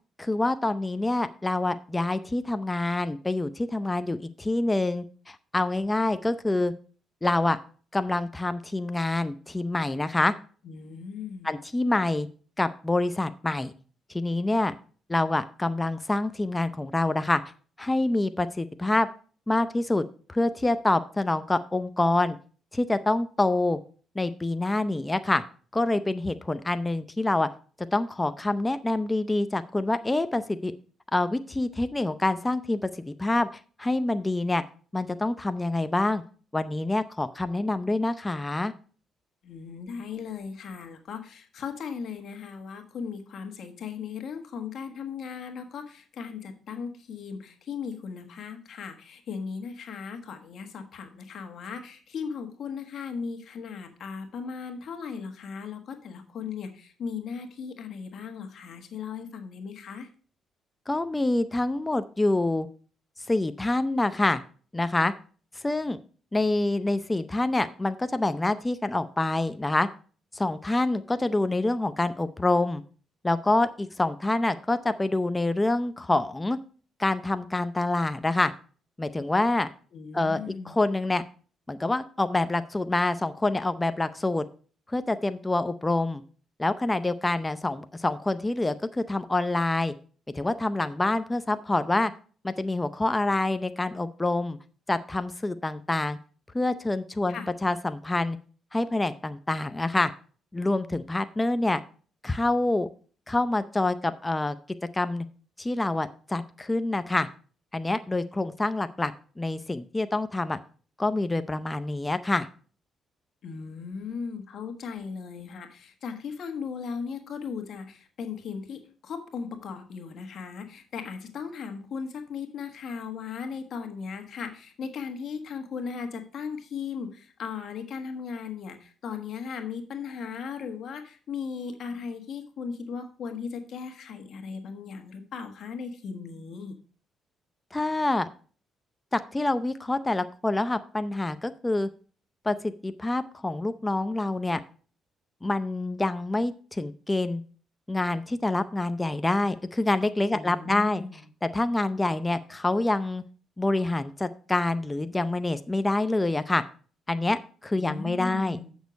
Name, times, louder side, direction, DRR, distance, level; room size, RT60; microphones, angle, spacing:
voice 1, 0.2-6.7 7.2-7.6 7.9-10.3 11.4-12.3 12.6-13.7 14.1-14.7 15.1-17.4 17.8-19.1 19.5-22.4 22.7-23.8 24.2-25.4 25.7-27.5 27.9-30.7 31.1-32.8 33.1-34.6 34.9-36.2 36.5-38.7 60.9-62.7 63.3-64.4 64.7-65.1 65.6-66.0 66.3-69.9 70.3-72.8 73.2-76.6 77.0-78.5 79.0-79.7 80.1-81.2 81.7-84.4 84.9-86.2 86.6-89.9 90.3-92.1 92.4-94.6 94.9-96.2 96.5-98.4 98.7-100.1 100.5-101.8 102.2-102.9 103.3-104.6 104.9-105.3 105.6-107.3 107.7-109.1 109.4-110.6 111.0-112.5 137.7-138.3 139.1-141.9 142.4-144.6 145.4-147.4 147.9-151.0 151.4-153.2 153.6-156.6 157.1-158.6, left 2 dB, 15° left, 11 dB, 0.6 m, -26 dB
voice 2, 10.6-11.5 39.4-60.1 79.9-80.8 97.3-97.5 113.4-136.7 150.3-151.2 157.8-158.7, left 6 dB, 65° left, 6 dB, 1.4 m, -37 dB
8.1 x 6.4 x 5.1 m, 0.40 s
cardioid pair, 90°, 0 cm